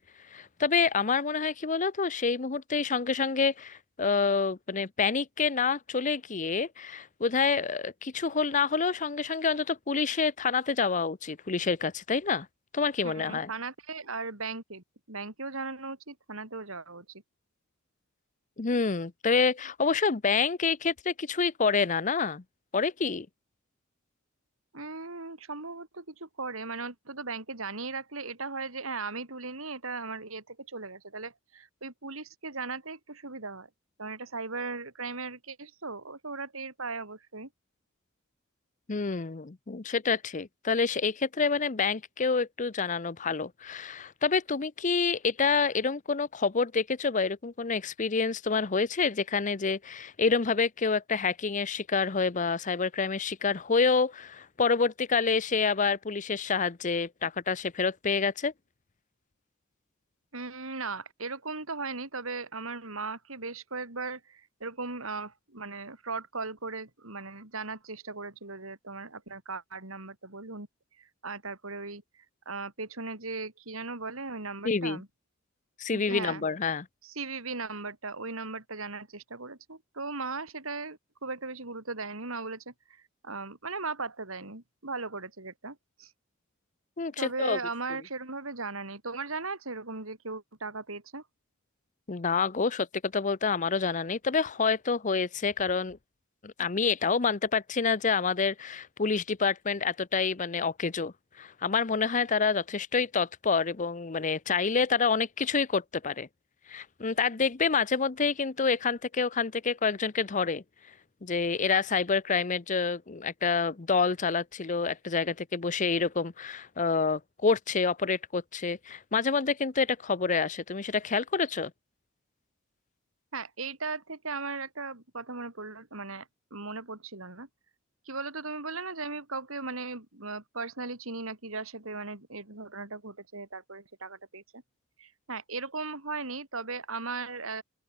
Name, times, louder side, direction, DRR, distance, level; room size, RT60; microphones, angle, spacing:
voice 1, 0.3-12.5 12.7-13.5 18.6-22.4 22.7-23.3 38.9-58.5 74.6-75.0 75.8-76.9 87.0-87.6 92.1-96.0 96.4-106.3 106.7-110.6 111.2-121.7, left 5 dB, 35° left, 0.7 m, -27 dB
voice 2, 13.0-17.2 24.7-33.7 34.0-37.5 60.3-70.7 71.0-75.1 75.9-76.4 77.0-86.1 87.2-91.2 123.3-127.5 128.1-134.6 135.0-137.6, right 3 dB, 80° right, 4.4 m, -38 dB
open air
head